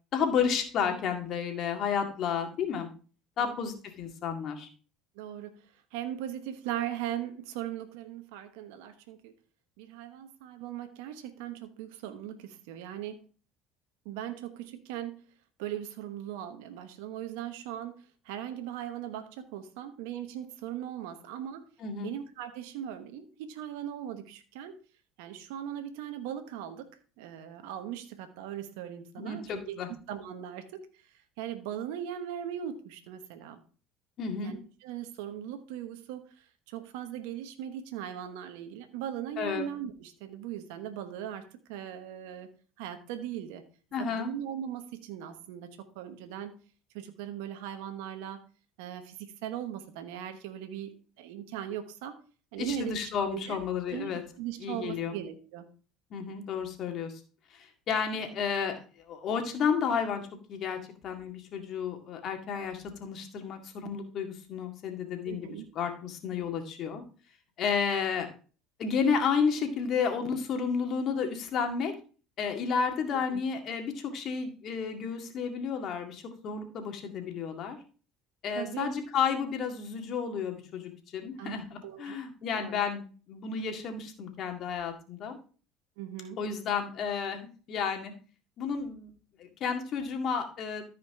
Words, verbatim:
Daha barışıklar kendileriyle, hayatla, değil mi? Daha pozitif insanlar. Doğru. Hem pozitifler hem sorumluluklarının farkındalar. Çünkü bir hayvan sahibi olmak gerçekten çok büyük sorumluluk istiyor. Yani ben çok küçükken böyle bir sorumluluğu almaya başladım. O yüzden şu an herhangi bir hayvana bakacak olsam benim için hiç sorun olmaz ama Hı hı. benim kardeşim örneğin hiç hayvanı olmadı küçükken. Yani şu an ona bir tane balık aldık. Eee, almıştık hatta öyle söyleyeyim Hıı, sana. Çok çok geçmiş güzel. zamanda artık. Yani balına yem vermeyi unutmuştu mesela. Hı hı. Yani düşün, hani, sorumluluk duygusu çok fazla gelişmediği için hayvanlarla ilgili balına yem Evet. vermemişti. Hani, bu yüzden de balığı artık, eee, hayatta değildi. Hı Ve hı. bunun olmaması için de aslında çok önceden çocukların böyle hayvanlarla, eee, fiziksel olmasa da, hani, eğer ki öyle bir, eee, imkân yoksa, hani, yine İçli de bir dışlı olmuş şekilde olmaları, evet, içli dışlı iyi olması geliyor. gerekiyor. Hı hı, doğru söylüyorsun. Yani, eee, o açıdan da hayvan çok iyi gerçekten. Hani, bir çocuğu, eee, erken yaşta tanıştırmak sorumluluk duygusunu senin de Hı dediğin gibi hı. çok artmasına yol açıyor. Eee, gene aynı şekilde onun sorumluluğunu da üstlenmek, eee, ileride de, hani, eee, birçok şeyi, eee, göğüsleyebiliyorlar, birçok zorlukla baş edebiliyorlar. Eee, Tabii. sadece kaybı biraz üzücü oluyor bir çocuk için. A, doğru, Yani, doğru. ben bunu yaşamıştım kendi hayatımda. Hı hı. O yüzden, eee, yani, bunun, eee, kendi çocuğuma, eee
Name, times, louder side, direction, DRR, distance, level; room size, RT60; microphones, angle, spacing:
voice 1, 0.1-2.9 3.4-4.7 21.8-22.1 29.2-29.9 34.2-34.5 39.4-39.7 43.9-44.3 52.6-54.2 54.6-55.1 56.1-57.1 57.5-58.8 59.1-65.5 65.8-67.0 67.6-68.3 68.8-71.9 72.4-77.8 78.4-85.4 86.4-88.1 88.6-89.1 89.4-90.8, left 6 dB, 55° left, 5 dB, 1.9 m, -32 dB
voice 2, 5.2-5.7 5.9-9.3 9.8-13.2 14.0-15.2 15.6-21.6 22.0-24.7 25.2-26.9 27.2-29.7 30.1-30.8 31.4-33.6 34.4-42.5 42.8-43.6 44.0-46.5 46.9-48.4 48.8-52.2 52.5-53.6 53.9-54.1 54.4-55.7 65.3-65.7 73.1-73.4 78.5-78.9 81.4-81.6 81.8-82.2 82.5-82.8 86.0-86.4, right 10 dB, 80° right, 8 dB, 1.1 m, -39 dB
13.5 x 5.1 x 3.6 m, 0.38 s
supercardioid pair, 80°, 0 cm